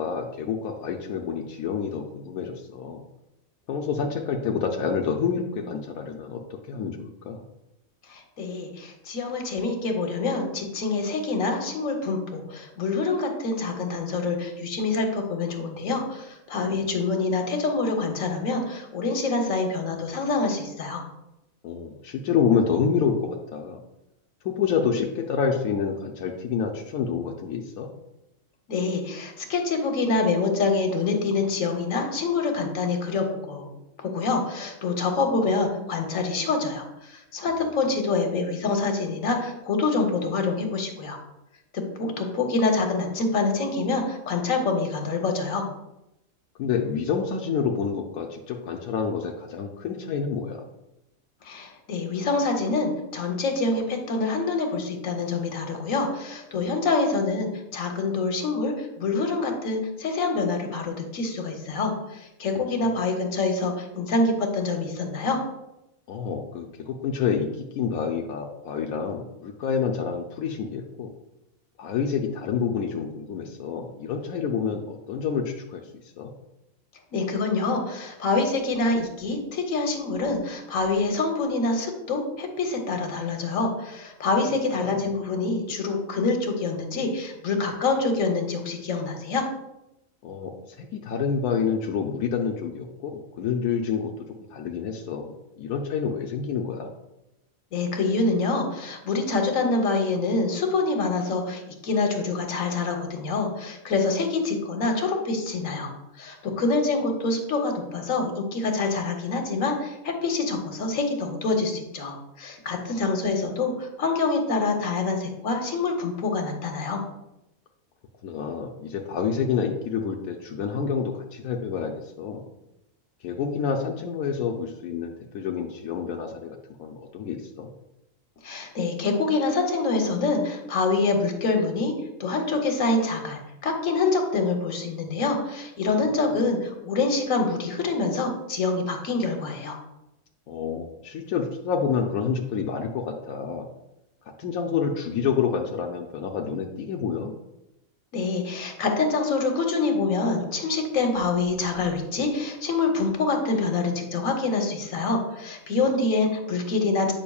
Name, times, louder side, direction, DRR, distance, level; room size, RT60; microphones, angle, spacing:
voice 1, 0.0-3.0 3.7-7.4 16.7-16.9 21.6-23.8 24.4-27.9 46.6-50.6 56.6-56.8 62.8-62.9 66.1-71.1 71.8-75.9 76.2-76.3 84.7-85.1 90.2-96.9 106.5-106.6 118.2-122.4 123.2-127.7 135.9-136.1 140.5-143.7 144.4-147.3, left 6 dB, 90° left, 1 dB, 1.1 m, -28 dB
voice 2, 8.1-21.0 28.7-33.7 34.0-41.2 41.7-45.6 51.4-65.4 77.1-89.4 97.7-105.9 106.2-117.0 128.4-131.9 132.2-139.8 148.1-157.1, left 3 dB, 70° left, 3 dB, 1.4 m, -26 dB
8.4 x 5.7 x 2.3 m, 0.90 s
omnidirectional pair, 1.5 m